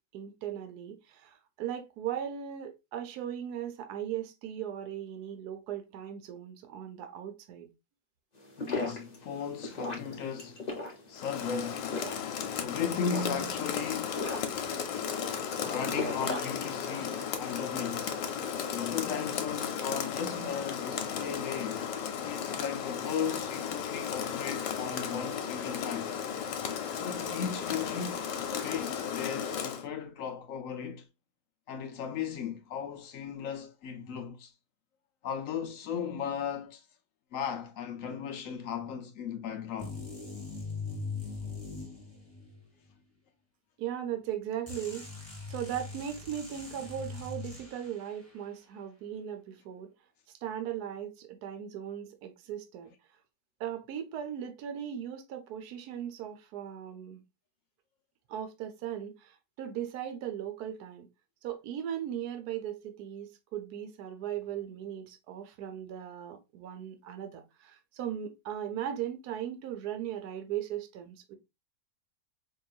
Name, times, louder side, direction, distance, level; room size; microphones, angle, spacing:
voice 1, 0.1-7.7 43.8-45.1 45.5-49.9 50.4-52.9 53.6-57.2 58.3-61.1 61.4-71.4, right 10 dB, 70° right, 1.2 m, -38 dB
sound 1, 8.4-17.2, left 2 dB, 30° left, 0.8 m, -39 dB
voice 2, 8.6-12.0 12.6-14.3 15.5-18.2 18.7-21.9 22.2-26.1 27.0-28.2 28.6-31.1 31.7-34.5 35.2-36.8 37.3-40.0, left 7 dB, 65° left, 0.8 m, -36 dB
Rain, 11.2-29.9, left 7 dB, 85° left, 1.4 m, -35 dB
sound 2, 39.8-42.7 44.7-48.1, left 4 dB, 10° left, 1.2 m, -41 dB
4.6 x 3.0 x 2.3 m
omnidirectional pair, 1.9 m